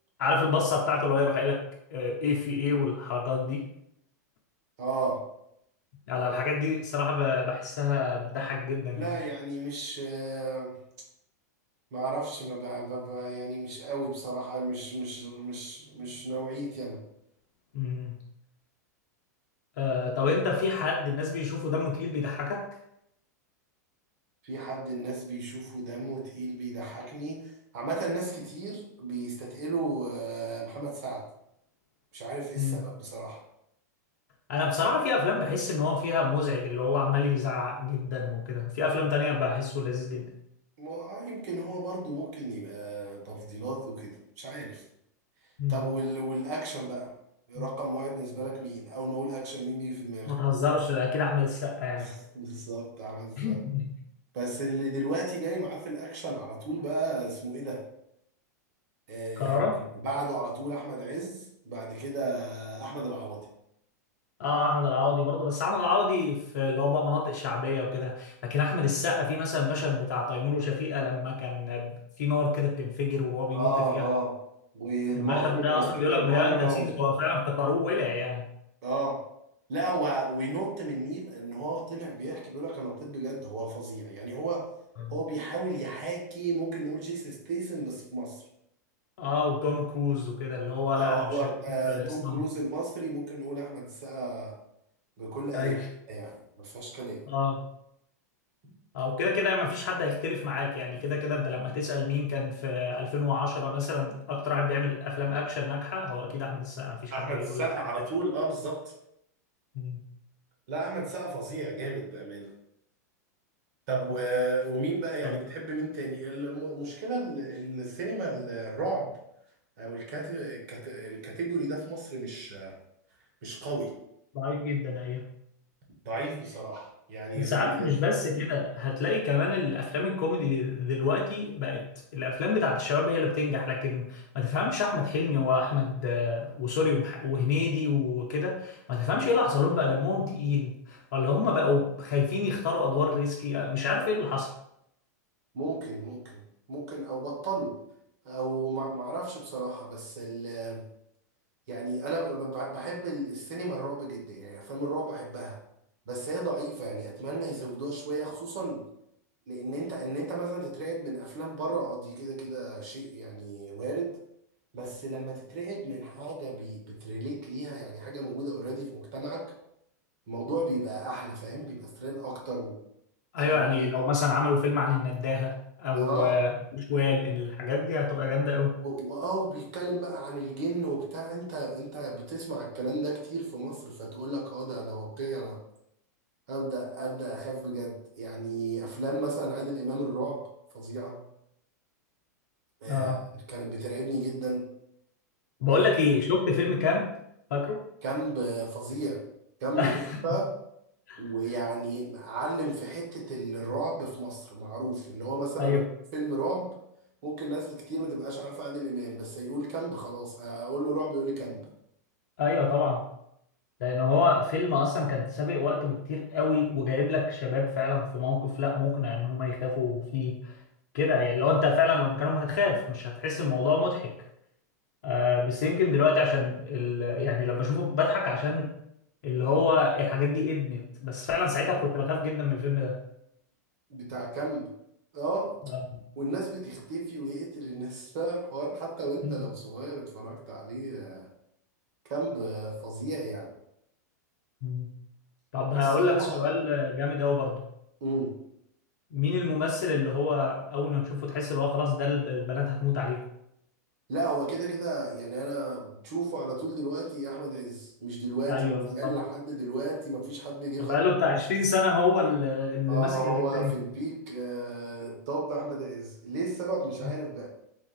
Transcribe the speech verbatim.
عارف البصه بتاعته اللي هو يروح قايل لك آه، ايه في ايه والحركات دي. اه. يعني الحاجات دي صراحه ب- بحسها بتضحك جدا لا يعني. يعني مش آه، ما اعرفش، ما ب- ب- ب- يعني مش قوي بصراحة، مش مش مش مش نوعيتي انا. مم. آه طب انت في حد الناس بيشوفوا دمه تقيل بيضحكك؟ في حد الناس بيشوفوا دمه تقيل بيضحكني؟ عامة ناس كتير بيستتقلوا آه، محمد سعد، مش عارف ايه مم. السبب بصراحة. انا بصراحه في افلام بحس ان هو فيها مزعج، اللي هو عمال يزعق جدا وكده، في افلام تانية بحسه لذيذ جدا. ما- يمكن هو برضو ممكن يبقى تفضيلات وكده، مش عارف. طب مم. وال... والاكشن بقى، رقم واحد بالنسبة لك مين؟ اول ما اقول اكشن مين بيجي في ما دماغك؟ تهزرش، ده اكيد احمد السقا يعني. بالظبط، احمد السقا. بس اللي دلوقتي جاي معاه في الاكشن على طول بقى اسمه ايه ده؟ آه كرارة. بعده على طول احمد عز، بعد كده احمد العوضي. اه احمد العوضي برضه، بس احمد العوضي في اللي هو بقى مناطق شعبيه وكده. لكن احمد السقا في مثلا مشهد بتاع تيمور وشفيقه لما كان في نار كده بتنفجر وهو بينط اه فيها. اه. المشهد والميه ده اصلا بيقول لك بيهيأ بره تمثيل، و... هو فعلا افتكروه وقع يعني. اه. لا و... وينط من النيل، ان هو طلع بيحكي بيقول لك انا نطيت بجد، هو فظيع يعني. هو هو بيحاول يحاكي، ممكن نقول جيسون ستيسن بس في مصر. اه وتوم كروز وكده، اللي هو لا اه انا مش هو آه هجيب توم ستاند. كروز المصري، ممكن نقول احمد السقا بكل ايوه. اريحيه يعني، ما فيهاش كلام. اه او كده كده ما فيش حد هيختلف معاك يعني، كده كده انت لما تسأل مين كان في ألفين وعشرة مثلا اكتر واحد بيعمل افلام اكشن ناجحه، هو اكيد احمد السقا، ما فيش حد احمد يقول لك السقا حاجه على تانية. طول، اه بالظبط. مم. لا احمد السقا فظيع جامد بامانه. طب و... ومين بقى يعني؟ طب بتحب مين تاني؟ الم- المشكله ال- السينما الرعب او الكات... الكات... الكاتيجوري ده في مصر مش مش قوي. ضعيف جدا ايوه. ضعيف بصراحه يعني بس عارف مش ال... بس كده، هتلاقي كمان الافلام الكوميدي دلوقتي بقت الافلام بتاعت الشباب هي اللي بتنجح، لكن ما تفهمش احمد حلمي واحمد آه، وسوري ومح- وهنيدي وكده، ما تفهمش ايه اللي حصل لهم، بقى دمهم تقيل ولا هم بقوا خايفين يختاروا ادوار ريسكي، مش عارف ايه اللي حصل. ممكن ممكن ممكن او بطلوا، او ما ما اعرفش بصراحه. بس ال... يعني انا ب- ب- بحب السينما الرعب جدا، يعني افلام الرعب بحبها. بس هي ضعيفه يعني، اتمنى يزودوها شويه، خصوصا لان انت ان انت مثلا تترعب من افلام بره، اه دي كده كده شيء يعني وارد. بس لما تترعب من حاجه بي بتريليت ليها، يعني حاجه موجوده اوريدي في مجتمعك، الموضوع بيبقى احلى، فاهم؟ بيبقى ثريل اكتر ايوه يعني وتخلي. لو مثلا عملوا فيلم عن النداهه او اه. آه، شوال، الحاجات دي هتبقى جامده قوي. و- اه بيتكلم بقى عن الجن وبتاع، انت انت بتسمع الكلام ده كتير في مصر، فتقول لك اه ده ده واقعي. انا ابدا ابدا اخاف بجد يعني. افلام مثلا عادل امام الرعب فظيعه، آه اه كانت بترعبني جدا. بقول لك ايه، شفت فيلم كامب؟ فاكره؟ كامب فظيع، كامب تحفة. ويعني علم في حتة الرعب في مصر، معروف ان هو مثلا لما ايوه. فيلم رعب، ممكن ناس كتير ما تبقاش عارفة عادل امام، بس يقول كامب خلاص، اقول له رعب يقول لي كامب. ايوه طبعا، لان هو فيلم اصلا كان سابق وقته بكتير قوي، وجايب لك شباب فعلا في موقف لا مقنع ان هم يخافوا فيه كده، يعني لو انت فعلا لو مكانهم هتخاف، مش هتحس الموضوع مضحك. آه بس يمكن دلوقتي عشان ال... يعني لما اشوفه بضحك عشان اللي هو الحاجات دي ادمت، بس فعلا ساعتها كنت بخاف جدا من الفيلم ده. بتاع كامب. اه. آه. والناس بتختفي ويقتل الناس بقى الحوار، حتى وانت لو صغير اتفرجت عليه. كامب فظيع يعني. مم. طب بس هقول لك هو. سؤال جامد قوي برضه. مم. مين الممثل اللي هو اول ما تشوفه تحس ان هو خلاص ده الب- البنات هتموت عليه؟ لا هو كده كده يعني، انا بتشوفه على طول دلوقتي احمد عز، مش دلوقتي ايوه بل بالظبط. لحد دلوقتي مفيش حد جه بقاله خطوه. بتاع عشرين سنة هو اللي اللي اه ماسك الحتة هو في دي. البيك، آه توب احمد عز. ليه السبب مش عارف بقى.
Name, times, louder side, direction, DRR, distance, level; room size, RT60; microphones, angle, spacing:
voice 1, 0.2-1.7 1.9-3.7 6.1-9.2 17.7-18.1 19.8-22.7 32.6-32.8 34.5-40.3 45.6-45.8 47.5-47.6 50.3-52.1 53.4-53.9 59.4-59.7 64.4-74.1 75.1-78.5 85.0-85.2 89.2-91.5 91.8-92.4 95.5-95.9 97.3-97.7 98.9-107.7 109.7-110.1 115.2-115.4 124.3-125.3 127.3-144.5 173.3-178.8 192.9-193.2 195.6-197.1 197.5-197.8 199.8-200.2 201.1-201.2 205.6-205.8 212.4-213.0 213.8-220.6 220.9-224.1 225.0-228.7 229.2-233.0 235.7-236.0 239.2-239.5 244.6-244.9 245.5-247.6 249.1-253.3 258.5-259.2 260.8-263.7 267.0-267.1, left 5 dB, 70° left, -1 dB, 0.5 m, -27 dB
voice 2, 4.8-5.3 9.0-10.8 11.9-17.0 24.4-31.3 32.1-33.4 40.8-44.8 45.7-47.1 47.5-50.4 51.9-53.6 54.3-57.8 59.1-63.5 73.5-74.4 74.7-76.9 78.8-79.3 79.7-84.7 85.1-88.4 90.9-94.6 95.2-95.7 96.1-97.2 107.1-108.9 110.7-112.5 113.9-119.1 119.8-122.8 123.4-124.0 126.0-127.9 145.5-146.4 146.7-147.8 148.2-150.9 151.7-155.6 156.1-158.8 159.5-164.2 164.7-169.5 170.3-172.8 173.4-173.9 176.0-176.4 178.8-185.6 186.5-190.4 190.7-191.2 192.8-194.7 198.0-199.2 199.6-199.9 200.2-200.6 201.2-205.8 206.1-206.7 207.2-211.7 233.9-234.7 235.1-235.6 236.2-241.3 242.1-243.5 245.7-246.5 248.0-248.4 254.1-261.0 262.9-267.5, right 2 dB, 65° right, -1 dB, 1.0 m, -33 dB
3.3 x 2.4 x 2.3 m, 0.76 s
hypercardioid pair, 110°, 10 cm